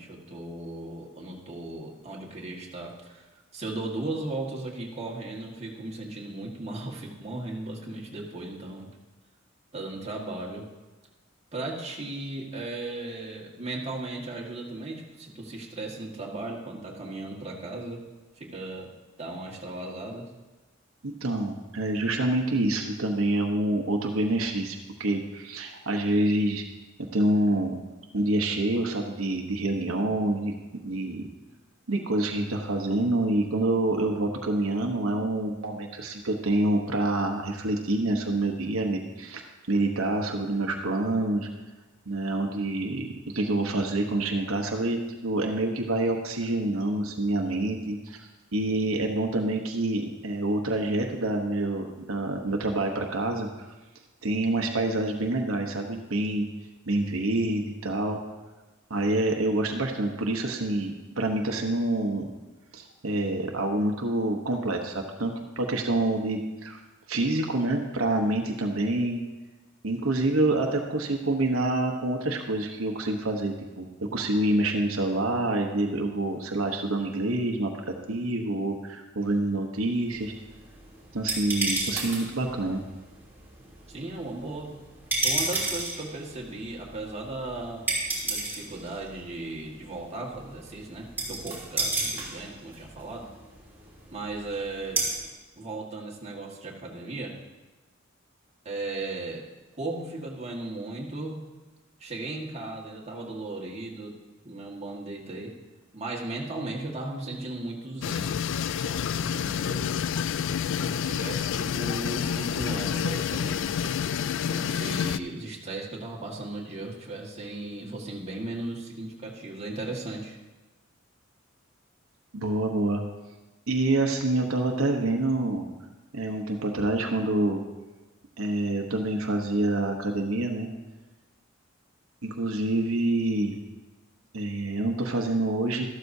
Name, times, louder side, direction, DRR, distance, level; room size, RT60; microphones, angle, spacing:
voice 1, 0.0-8.9 9.7-10.7 11.5-18.0 18.3-18.9 19.2-20.3 83.9-84.8 85.2-87.8 88.2-93.3 94.1-95.0 95.5-97.4 98.6-99.4 99.7-101.5 102.0-104.2 104.4-105.5 105.9-108.4 108.8-110.0 110.8-114.0 114.5-120.4, right 2 dB, 30° right, -3 dB, 1.7 m, -36 dB
voice 2, 21.0-26.6 27.0-27.8 28.1-31.3 31.9-39.4 39.7-41.5 42.1-53.5 54.2-56.5 56.9-58.2 58.9-62.3 62.7-66.8 67.1-69.2 69.8-77.7 78.1-80.3 81.1-82.8 122.3-123.0 123.7-125.7 126.1-127.6 128.4-130.7 132.2-133.6 134.3-135.9, right 2 dB, 85° right, 2 dB, 1.0 m, -27 dB
sound 1, 80.0-95.3, right 2 dB, 10° right, 3.0 m, -34 dB
sound 2, 108.0-115.2, left 8 dB, 65° left, 0.3 m, -29 dB
13.5 x 12.5 x 2.7 m, 1.2 s
head